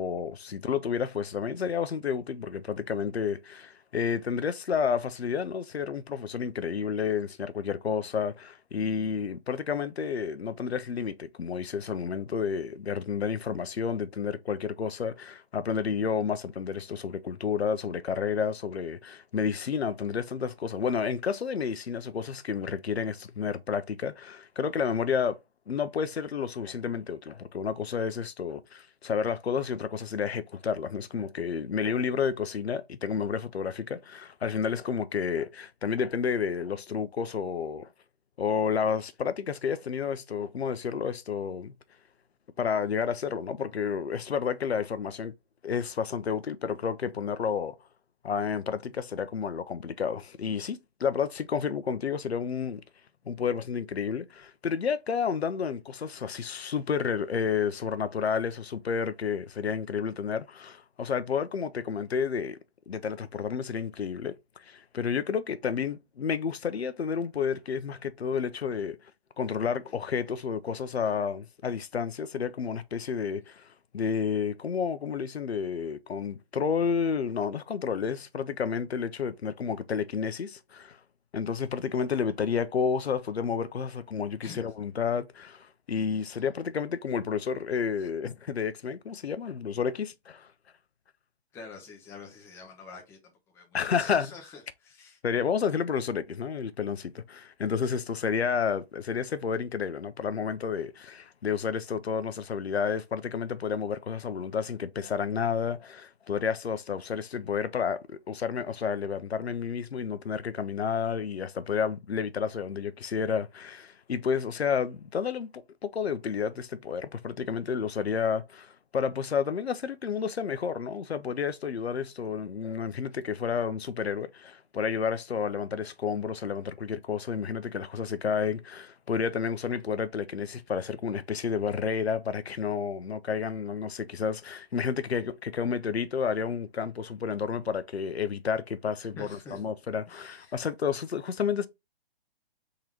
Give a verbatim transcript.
O si tú lo tuvieras, pues también sería bastante útil porque prácticamente eh, tendrías la facilidad, ¿no? Ser un profesor increíble, enseñar cualquier cosa y prácticamente no tendrías límite, como dices, al momento de, de aprender información, de tener cualquier cosa, aprender idiomas, aprender esto sobre cultura, sobre carreras, sobre medicina, tendrías tantas cosas. Bueno, en caso de medicinas o cosas que requieren esto, tener práctica, creo que la memoria no puede ser lo suficientemente útil, porque una cosa es esto, saber las cosas y otra cosa sería ejecutarlas, ¿no? Es como que me leí un libro de cocina y tengo memoria fotográfica, al final es como que también depende de los trucos o, o las prácticas que hayas tenido esto, ¿cómo decirlo? Esto para llegar a hacerlo, ¿no? Porque es verdad que la información es bastante útil, pero creo que ponerlo ah, en práctica sería como lo complicado. Y sí, la verdad sí confirmo contigo, sería un, un poder bastante increíble. Pero ya acá ahondando en cosas así súper eh, sobrenaturales o súper que sería increíble tener. O sea, el poder, como te comenté, de, de teletransportarme sería increíble. Pero yo creo que también me gustaría tener un poder que es más que todo el hecho de controlar objetos o de cosas a, a distancia. Sería como una especie de, de ¿cómo, cómo le dicen? De control. No, no es control, es prácticamente el hecho de tener como que telequinesis. Entonces prácticamente levitaría cosas, podría mover cosas como yo quisiera a voluntad. Y sería prácticamente como el profesor eh, de X-Men, ¿cómo se llama? El profesor X. Claro, sí, sí, algo así se llama, no, pero aquí yo tampoco veo mucho eso. Sería, vamos a decirle profesor X, ¿no? El peloncito. Entonces esto sería, sería ese poder increíble, ¿no? Para el momento de, de usar esto, todas nuestras habilidades, prácticamente podría mover cosas a voluntad sin que pesaran nada. Podría hasta, hasta usar este poder para usarme, o sea, levantarme a mí mismo y no tener que caminar y hasta podría levitar hacia donde yo quisiera. Y pues, o sea, dándole un po- poco de utilidad a este poder, pues prácticamente lo usaría para pues a- también hacer que el mundo sea mejor, ¿no? O sea, podría esto ayudar esto, mm, imagínate que fuera un superhéroe, podría ayudar esto a levantar escombros, a levantar cualquier cosa, imagínate que las cosas se caen, podría también usar mi poder de telequinesis para hacer como una especie de barrera para que no, no caigan, no, no sé, quizás, imagínate que, que, que cae un meteorito, haría un campo súper enorme para que evitar que pase por nuestra atmósfera. Exacto, justamente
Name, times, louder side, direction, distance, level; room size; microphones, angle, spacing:
voice 1, 0.0-25.4 25.7-37.9 38.4-41.7 42.6-45.3 45.6-47.7 48.2-52.8 53.3-62.6 62.9-64.3 64.6-69.0 69.4-81.0 81.3-90.5 93.7-94.3 95.2-141.7, left 6 dB, 85° left, 0.7 m, -30 dB
voice 2, 73.1-73.4 84.4-84.7 86.1-86.4 88.0-88.1 91.5-93.2 93.5-95.2 139.0-139.6 140.1-140.6, left 4 dB, 10° left, 0.6 m, -47 dB
3.8 x 2.9 x 4.7 m
hypercardioid pair, 140°, 31 cm